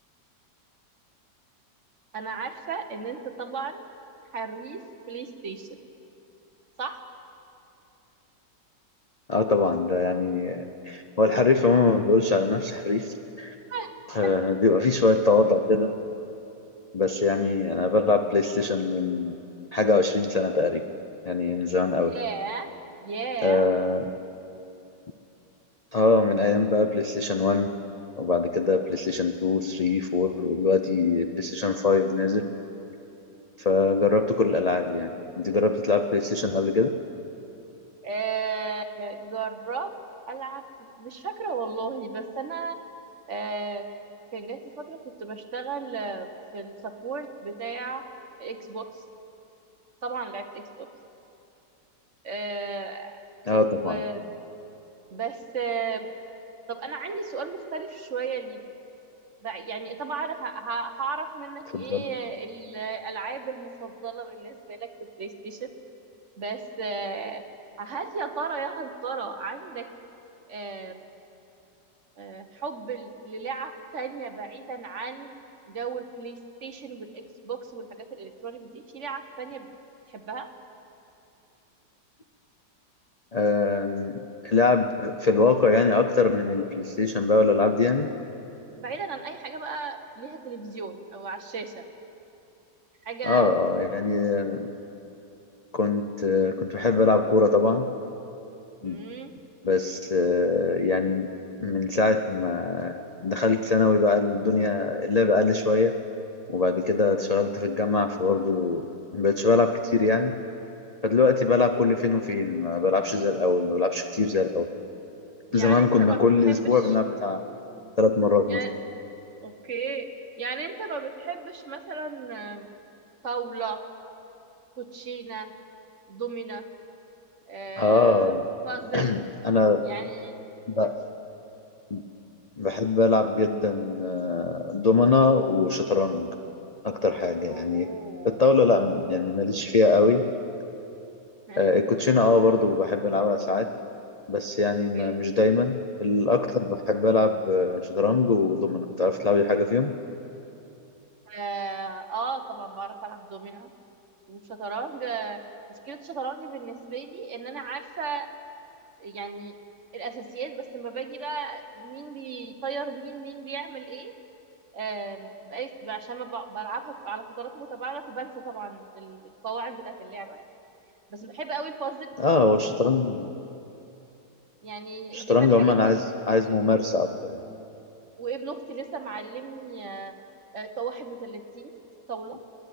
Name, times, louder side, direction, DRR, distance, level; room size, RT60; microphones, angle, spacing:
voice 1, 2.1-3.9 4.3-5.9 6.8-7.0 13.7-13.9 14.2-14.4 17.4-17.5 22.0-22.7 23.0-23.7 34.5-34.6 38.0-39.9 40.3-42.8 43.3-43.9 44.3-48.0 48.4-49.0 50.0-50.9 52.2-54.3 55.1-56.1 56.7-58.6 59.4-64.9 65.2-65.7 66.4-67.4 67.8-69.9 70.5-71.0 72.2-75.3 75.7-79.7 80.1-80.5 88.8-91.8 93.0-93.5 98.8-99.3 115.5-116.9 118.5-118.7 119.4-120.1 120.4-122.7 123.2-123.8 124.8-125.5 126.1-126.7 127.5-128.3 128.6-129.2 129.8-130.4 130.8-130.9 137.5-138.4 141.5-141.8 144.9-145.2 151.3-153.7 154.3-155.4 155.8-158.3 159.0-159.6 159.9-164.1 164.7-170.4 171.1-172.1 174.6-176.2 178.2-180.1 180.5-181.8 182.1-182.4, right 5 dB, 45° right, 7 dB, 1.3 m, -35 dB
voice 2, 9.3-13.6 14.1-15.9 16.9-19.4 19.7-20.8 21.3-22.2 23.4-24.0 25.9-27.7 28.2-32.4 33.6-35.1 35.4-37.0 53.5-54.0 61.7-62.0 83.3-84.1 84.4-88.1 93.2-94.7 95.7-97.9 98.8-99.0 99.6-101.3 101.6-106.0 106.5-108.8 109.1-110.3 111.0-114.7 115.5-117.4 118.0-118.6 127.8-128.4 128.9-129.8 130.7-130.9 131.9-132.0 132.6-136.3 136.8-137.9 138.2-140.2 141.6-143.7 144.3-149.9 172.2-173.3 175.1-177.4, left 3 dB, 60° left, 6 dB, 0.4 m, -22 dB
30.0 x 10.5 x 9.2 m, 2.8 s
omnidirectional pair, 1.9 m